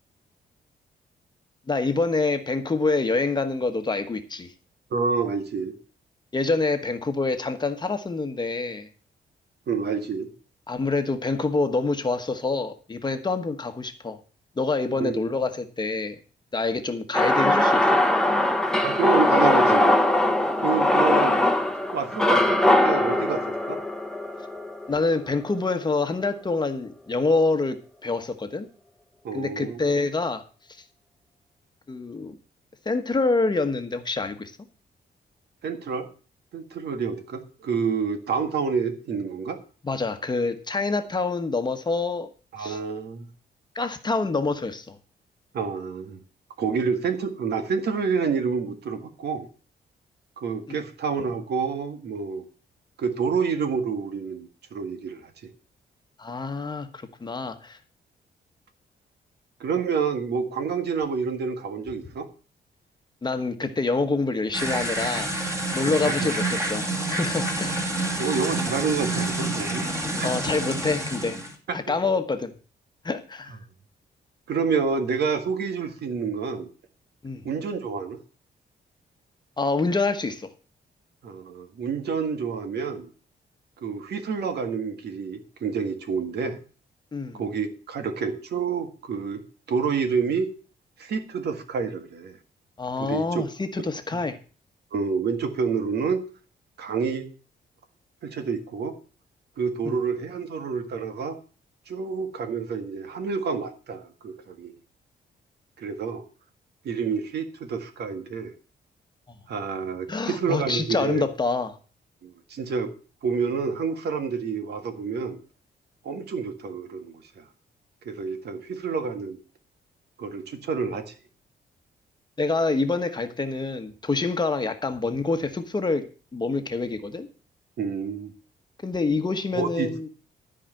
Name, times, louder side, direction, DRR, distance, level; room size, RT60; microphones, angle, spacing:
voice 1, 1.7-4.5 6.3-8.9 10.7-14.2 14.6-16.2 16.5-18.0 24.9-28.7 29.3-30.4 30.7-30.8 31.9-32.4 32.8-34.6 39.8-42.3 42.6-42.8 43.7-45.0 50.7-50.8 56.2-57.8 63.2-65.3 65.7-67.8 70.2-71.4 71.7-72.5 73.0-73.6 77.2-77.4 79.6-80.5 87.1-87.4 92.8-94.4 99.8-100.0 110.1-111.8 122.4-126.1 126.3-127.3 128.8-130.1, left 3 dB, 25° left, 7 dB, 1.2 m, -26 dB
voice 2, 4.9-5.8 9.7-10.3 15.0-15.2 18.8-20.0 20.6-21.4 21.9-23.8 29.2-29.8 35.6-36.1 36.5-39.6 42.5-43.3 45.5-46.2 46.6-49.5 50.4-52.4 53.0-55.5 59.6-62.3 66.0-66.3 68.2-69.8 70.2-70.3 71.7-71.8 74.5-76.7 77.4-78.2 81.2-83.1 83.8-86.6 87.3-89.4 89.7-90.5 91.0-92.4 93.0-93.4 94.9-96.2 96.8-97.3 98.2-98.9 99.6-101.4 101.9-104.7 105.8-106.2 106.8-108.5 109.5-111.2 112.2-112.9 113.2-115.4 116.0-117.2 118.0-119.4 120.2-121.1 127.8-128.3 129.5-129.9, right 5 dB, 70° right, 7 dB, 1.8 m, -28 dB
sound 1, 17.1-25.3, left 1 dB, 5° left, 1.1 m, -21 dB
sound 2, 64.5-71.5, right 2 dB, 15° right, 2.4 m, -28 dB
13.0 x 5.0 x 7.7 m, 0.37 s
cardioid pair, 120°, 18 cm